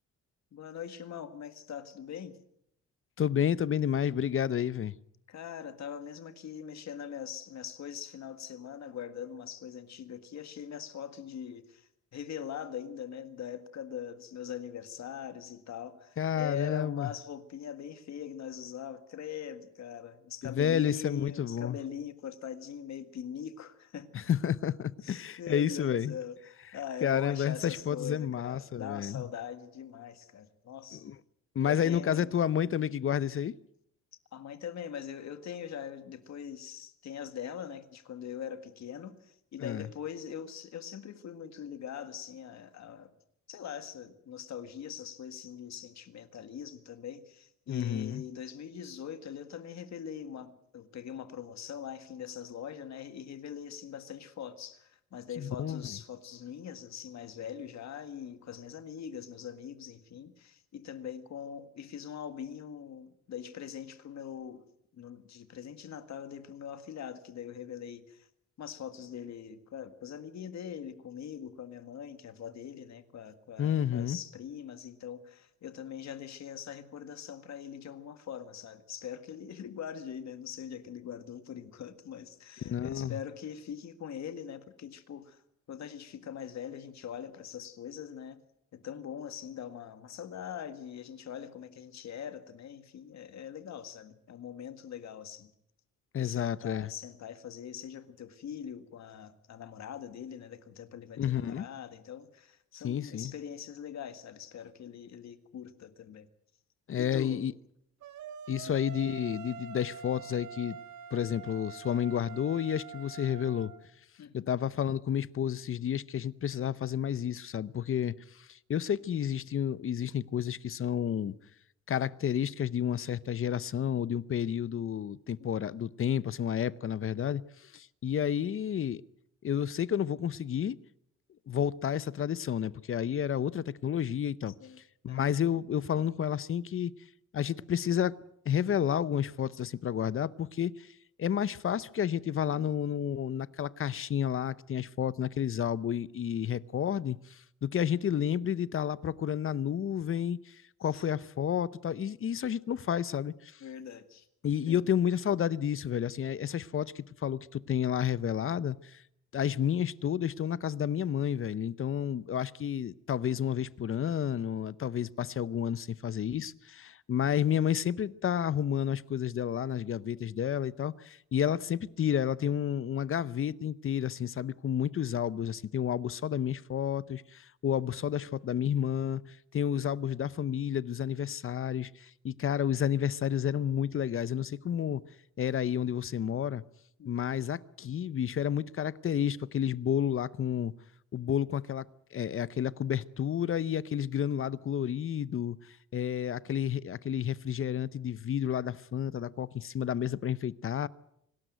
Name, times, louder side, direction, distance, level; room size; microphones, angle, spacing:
voice 1, 0.5-2.4 5.3-24.3 25.0-26.4 26.7-31.1 31.6-32.3 34.3-43.1 43.5-64.7 64.9-68.3 68.6-85.4 85.7-88.4 88.7-95.5 96.2-106.3 107.0-107.4 108.6-108.8 114.2-114.5 125.4-125.5 134.5-134.8 135.1-135.2 150.8-151.1 153.6-154.3 154.7-154.8 187.0-187.3, left 8 dB, 65° left, 1.9 m, -42 dB
voice 2, 3.2-4.9 16.2-17.1 20.4-21.8 24.1-26.2 27.0-29.2 31.0-31.2 31.5-33.5 39.6-39.9 47.7-48.2 55.4-55.8 73.6-74.2 82.6-83.1 96.1-96.9 101.2-101.6 102.8-103.3 106.9-107.5 108.5-110.8 111.1-113.7 114.3-121.3 121.9-129.0 129.4-130.8 131.5-134.5 135.0-136.9 137.3-138.1 138.5-140.9 141.2-153.6 154.4-159.0 159.3-185.0 185.4-186.6 187.1-190.7 191.1-191.9 192.1-195.6 195.9-200.9, left 9 dB, 45° left, 0.7 m, -31 dB
sound 1, 108.0-113.8, right 8 dB, 70° right, 2.1 m, -45 dB
25.0 x 12.5 x 9.2 m
cardioid pair, 90°, 30 cm